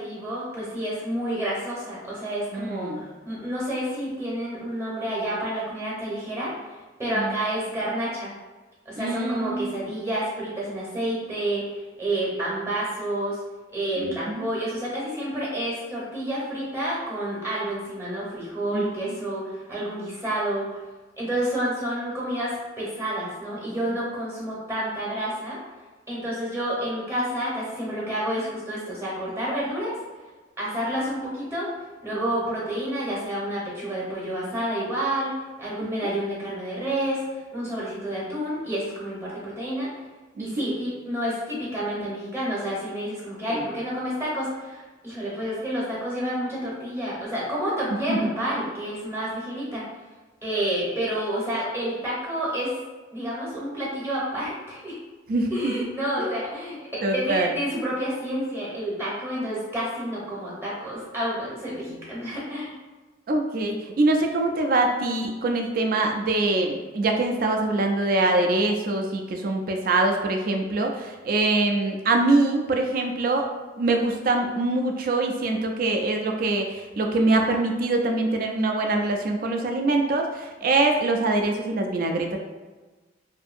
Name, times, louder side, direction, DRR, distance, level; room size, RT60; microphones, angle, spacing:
voice 1, 0.0-6.5 7.0-8.3 8.9-11.7 12.0-13.4 13.7-20.7 21.2-25.6 26.1-30.0 30.6-31.7 32.0-35.3 35.6-37.2 37.5-39.9 40.4-49.8 50.4-52.8 53.1-55.0 55.5-62.7, right 1 dB, 15° right, -6 dB, 0.7 m, -29 dB
voice 2, 2.5-3.0 7.1-7.4 9.0-9.7 14.0-14.5 18.7-19.2 35.8-35.9 40.4-40.6 43.5-43.7 48.1-48.3 55.3-55.7 56.2-56.3 57.0-57.5 63.3-73.5 73.8-82.4, right 2 dB, 50° right, 3 dB, 0.3 m, -24 dB
2.6 x 2.6 x 2.5 m, 1.2 s
head